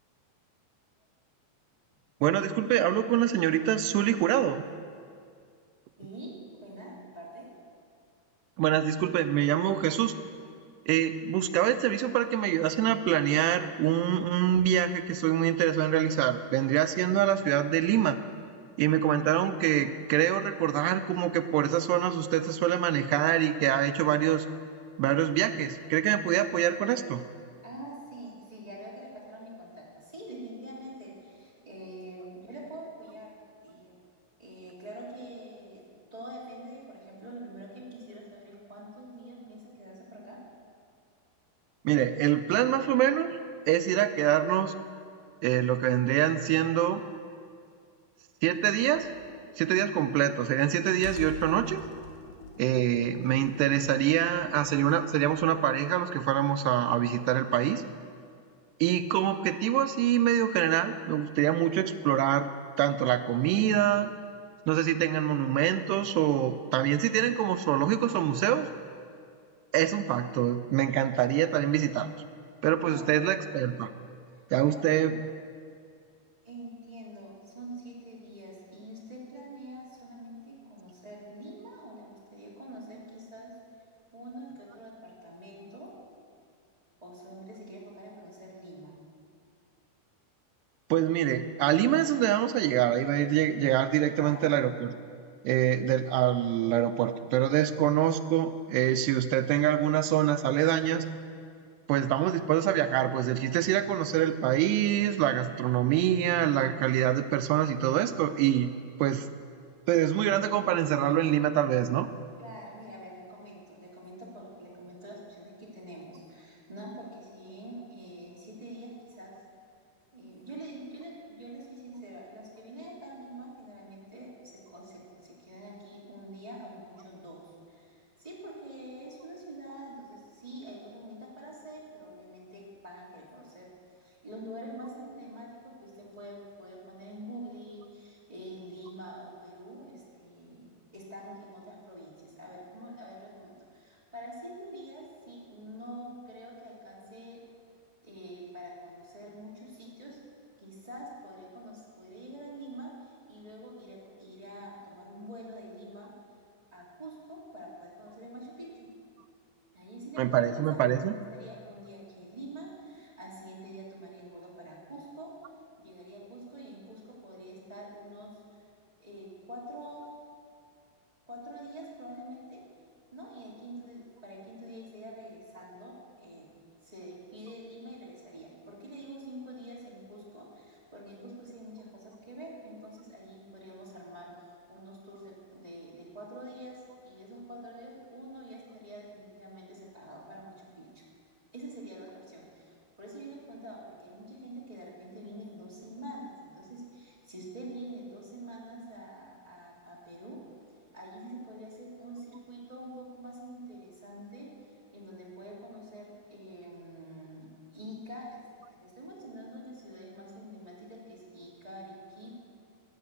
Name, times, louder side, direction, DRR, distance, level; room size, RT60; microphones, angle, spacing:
voice 1, 2.2-4.7 8.6-10.1 10.9-18.2 18.8-24.5 25.0-27.2 41.8-43.4 43.7-44.8 45.4-47.0 48.4-49.1 49.6-51.8 52.6-57.8 58.8-62.5 62.8-64.1 64.7-68.7 69.7-72.1 72.6-73.9 74.5-75.2 90.9-94.9 95.4-101.1 101.9-109.3 109.9-112.1 160.2-161.1, right 12 dB, 85° right, 11 dB, 2.7 m, -25 dB
voice 2, 6.0-6.3 6.6-7.5 27.6-33.3 33.6-33.9 34.4-35.8 36.1-40.4 72.8-73.2 74.7-74.9 76.4-83.5 84.1-85.9 87.0-89.0 94.2-94.5 112.4-119.3 120.1-133.6 134.0-147.4 148.0-150.2 150.6-156.1 156.7-158.9 159.7-160.8 161.3-165.3 165.8-168.6 169.0-170.3 171.3-172.6 173.1-176.5 176.8-190.9 191.5-200.4 200.9-207.5 207.7-208.4 208.7-212.4, right 1 dB, 10° right, -5 dB, 2.1 m, -45 dB
Computer keyboard, 48.8-55.7, left 2 dB, 70° left, 3.3 m, -45 dB
13.5 x 10.5 x 8.0 m, 2.2 s
omnidirectional pair, 4.8 m